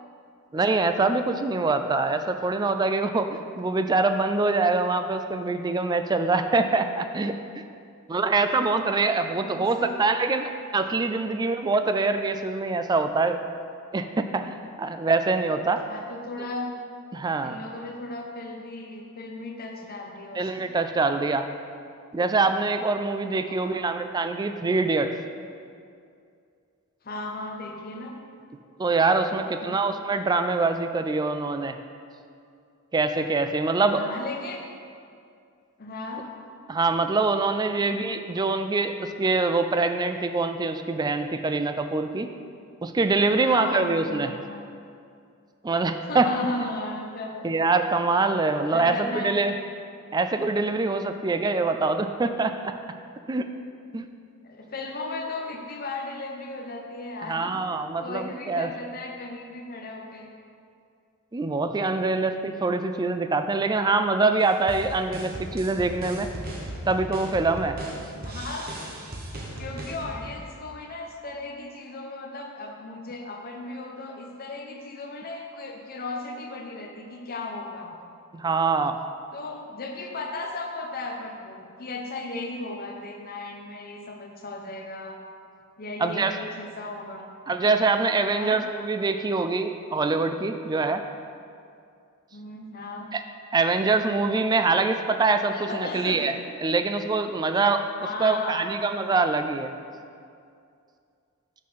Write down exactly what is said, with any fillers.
नहीं, ऐसा भी कुछ नहीं हुआ था। ऐसा थोड़ी ना होता कि वो वो बेचारा बंद हो जाएगा वहां पे, उसके बेटी का मैच चल रहा है। मतलब ऐसा बहुत रेयर वो तो हो सकता है, लेकिन असली जिंदगी में बहुत रेयर केसेस में ही ऐसा होता है। वैसे नहीं होता। अच्छा, तो थोड़ा इन हाँ, लोगों ने थोड़ा फिल्मी फिल्मी टच डाल दिया फिल्म उसमें। टच डाल दिया। जैसे आपने एक और मूवी देखी होगी आमिर खान की, थ्री इडियट्स। हाँ हाँ, देखिए ना। तो यार उसमें कितना उसमें ड्रामेबाजी करी है उन्होंने, कैसे कैसे मतलब। हाँ लेकिन, हाँ हाँ मतलब उन्होंने ये भी, जो उनकी उसकी वो प्रेग्नेंट थी, कौन थी उसकी बहन थी करीना कपूर की, उसकी डिलीवरी वहां कर दी हाँ उसने। मतलब हाँ, जब यार कमाल है, मतलब जब ऐसा कोई डिलीवरी, उन्होंने ऐसे कोई डिलीवरी हो सकती है क्या, ये बताओ तो। फिल्मों में तो कितनी बार डिलीवरी हो जाती है यार। हाँ कोई मतलब भी कर कैसे, लेता है कहीं भी खड़े होके। बहुत ही अनरियलिस्टिक थोड़ी सी चीजें दिखाते हैं, लेकिन हाँ मजा भी आता है ये अनरियलिस्टिक चीजें देखने में, तभी तो वो फिल्म है। हाँ, क्योंकि ऑडियंस को भी ना इस तरह की चीजों में, मतलब अब मुझे अपन भी हो तो इस तरह की चीजों में ना एक क्यूरोसिटी बनी रहती कि क्या होगा। हाँ तो जबकि पता सब होता है अपन को कि अच्छा यही होगा, देखना एंड में ये सब अच्छा हो जाएगा या अब ये जैसे, कुछ ऐसा होगा। अब जैसे आपने एवेंजर्स पर मूवी देखी होगी, हॉलीवुड की जो है, हम्म, हाँ एवेंजर्स मूवी में हालांकि पता है सब कुछ नकली है, लेकिन उसको मजा, उसका हाँ कहानी का हाँ, मजा अलग ही है।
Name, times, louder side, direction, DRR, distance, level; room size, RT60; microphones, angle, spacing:
voice 1, 0.5-7.3 8.1-13.4 13.9-15.8 17.1-17.6 20.4-21.5 22.1-25.1 28.8-31.8 32.9-34.0 36.7-42.3 42.8-44.3 45.6-46.3 47.4-49.5 50.1-52.7 53.3-53.5 53.9-54.1 57.2-58.7 61.3-66.3 66.9-67.8 78.3-79.0 86.0-86.3 87.5-91.0 93.1-93.2 93.5-96.3 96.6-97.8 98.2-99.7, right 3 dB, 20° right, 8 dB, 0.3 m, -24 dB
voice 2, 8.8-10.0 15.5-16.7 17.4-20.7 23.4-24.0 27.0-28.2 29.3-29.8 33.9-34.6 35.8-36.3 37.7-38.0 43.4-44.6 46.0-47.5 48.7-49.6 54.4-57.7 58.0-60.3 62.1-62.6 68.2-68.7 69.6-77.9 79.3-85.2 85.8-87.3 88.3-88.6 92.3-93.1 95.5-96.2 98.0-98.7, left 2 dB, 45° left, 1 dB, 0.9 m, -36 dB
sound 1, 64.4-70.9, right 1 dB, 45° right, 1.2 m, -37 dB
6.3 x 5.6 x 5.7 m, 2.4 s
head